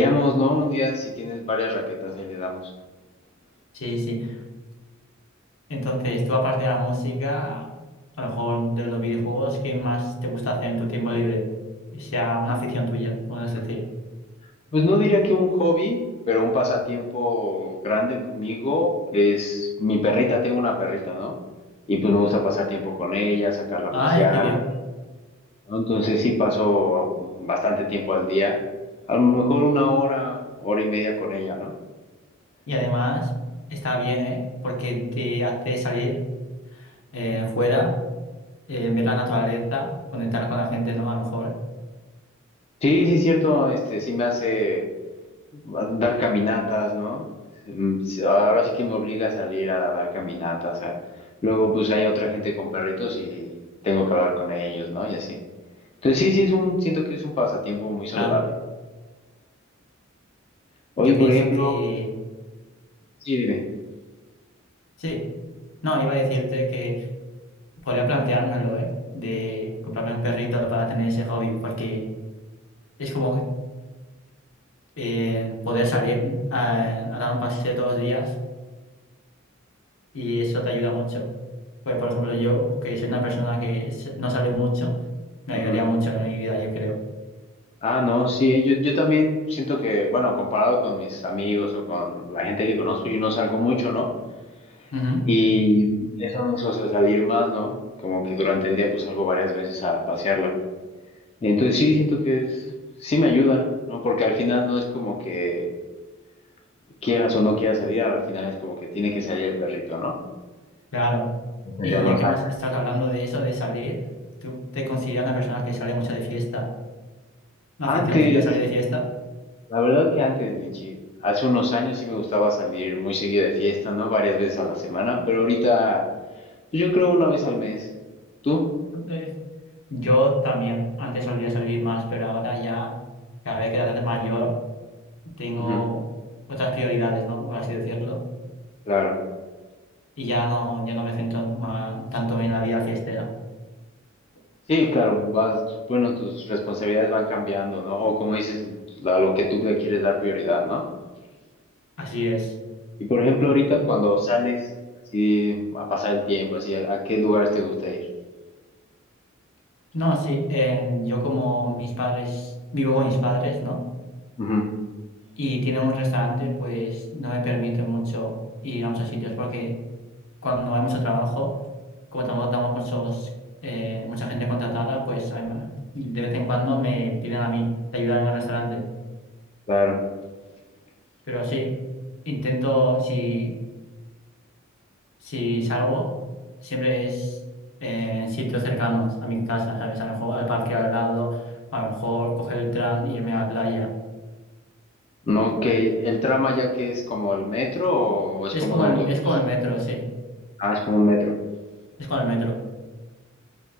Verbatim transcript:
Veamos, ¿no? Un día si tienes varias raquetas y le damos. Sí, sí. Entonces, tú aparte de la música, a lo mejor de los videojuegos, ¿qué más te gusta hacer en tu tiempo libre? Que sea una afición tuya, puedes decir. Pues no diría que un hobby, pero un pasatiempo grande conmigo es mi perrita, tengo una perrita, ¿no? Y pues me gusta pasar tiempo con ella, sacarla a Ay, qué bien. pasear, ¿no? Entonces sí paso bastante tiempo al día, a lo mejor una hora, hora y media con ella, ¿no? Y además está bien, ¿eh? Porque te hace salir eh, fuera, eh, ver la naturaleza, conectar con la gente, ¿no? A lo mejor. Sí, sí, es cierto, este, sí me hace dar caminatas, ¿no? Mm, sí, ahora sí que me obliga a salir a dar caminatas, o sea, luego pues hay otra gente con perritos y tengo que hablar con ellos, ¿no? Y así. Entonces sí, sí, es un, siento que es un pasatiempo muy Claro. saludable. Oye, Yo por pienso ejemplo, que sí, dime. sí. No, iba a decirte que podría planteármelo, ¿eh? De comprarme un perrito para tener ese hobby, porque es como eh, poder salir a, a dar un paseo todos los días y eso te ayuda mucho. Pues, por ejemplo, yo, que soy una persona que s- no sale mucho, me ayudaría Ujú. mucho en mi vida, yo creo. Ah, no, sí, yo, yo también siento que, bueno, comparado con mis amigos o con la gente que conozco, yo no salgo mucho, ¿no? Ujú. Y eso me hizo salir más, ¿no? Como que durante el día pues salgo varias veces a pasearla. Y entonces sí, siento que es, sí me ayuda, ¿no? Porque al final no es como que quieras o no quieras salir, al final es como que tiene que salir el perrito, ¿no? Claro. Entonces ya Y ya lo que nos saco. estás hablando de eso, de salir, ¿tú te consideras una persona que sale mucho de fiesta? ¿Una afición tuya Antes, salir de fiesta? la verdad que antes, Michi, hace unos años sí me gustaba salir muy seguido de fiesta, ¿no? Varias veces a la semana, pero ahorita yo creo una vez al mes. ¿Tú? Eh, Yo también, antes solía salir más, pero ahora ya, cada vez que te haces mayor, Ujú. tengo otras prioridades, ¿no? Por así decirlo. Claro. Y ya no, ya no me centro ma- tanto en la vida fiestera. Sí, claro, vas, bueno, tus responsabilidades van cambiando, ¿no? O como dices, a lo que tú le quieres dar prioridad, ¿no? Así es. Y por ejemplo, ahorita cuando sales, así, a pasar el tiempo, así, ¿a qué lugares te gusta ir? No, sí, eh, yo como mis padres, vivo con mis padres, ¿no? Ujú. Y tienen un restaurante, pues no me permite mucho ir a muchos sitios porque cuando hay mucho trabajo, como tenemos damos muchos, eh, mucha gente contratada, pues hay- de vez en cuando me piden a mí de ayudar en el restaurante. Claro. Pero sí, intento, si, si salgo, siempre es eh, en sitios cercanos a mi casa, ¿sabes? A lo mejor al parque al lado, a lo mejor coger el tram y irme a la playa. No, que el trama ya que es como el metro o es Es como un como el, es como el autobús. metro, sí. Ah, es como un metro. Es como el metro.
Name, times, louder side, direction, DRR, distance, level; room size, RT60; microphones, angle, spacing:
voice 1, 0.0-2.7 12.0-12.1 14.7-16.0 16.3-21.4 21.9-24.6 25.7-28.6 29.1-31.7 42.8-44.8 45.5-47.3 47.7-51.0 51.4-53.6 53.8-55.4 56.0-58.5 61.0-61.8 63.2-63.6 85.5-85.8 87.8-94.1 95.3-97.8 98.0-100.5 101.4-102.7 103.0-105.7 107.0-110.2 111.7-112.4 117.9-118.5 119.7-120.9 121.2-126.0 126.7-127.9 128.4-128.6 135.6-135.8 138.9-139.2 144.7-145.6 145.9-148.7 149.0-150.8 153.0-154.7 155.1-158.1 164.4-164.7 179.7-180.0 195.3-199.2 200.6-201.3, left 2 dB, 30° left, 0 dB, 0.3 m, -22 dB
voice 2, 3.7-4.4 5.7-7.7 8.2-11.4 11.9-13.8 23.9-24.6 32.7-33.3 33.7-36.2 36.8-37.9 38.7-41.5 58.2-58.4 61.0-62.1 65.0-65.2 65.8-67.1 67.8-72.1 73.0-73.5 75.0-78.3 80.1-81.3 81.9-84.9 85.5-87.0 94.9-95.3 110.9-111.3 111.8-114.0 114.4-116.7 117.8-119.1 128.9-129.3 129.9-132.9 133.4-134.5 135.4-136.0 136.5-138.2 140.2-143.3 152.0-152.5 153.7-153.8 159.9-163.8 165.4-168.3 168.6-169.7 170.4-171.5 172.1-173.3 173.6-178.8 181.3-181.7 182.3-183.5 185.2-186.1 186.6-187.4 187.8-191.4 191.7-193.9 198.5-200.0 202.0-202.6, equal, 75° left, 1 dB, 0.8 m, -25 dB
4.3 x 2.6 x 2.7 m, 1.3 s
head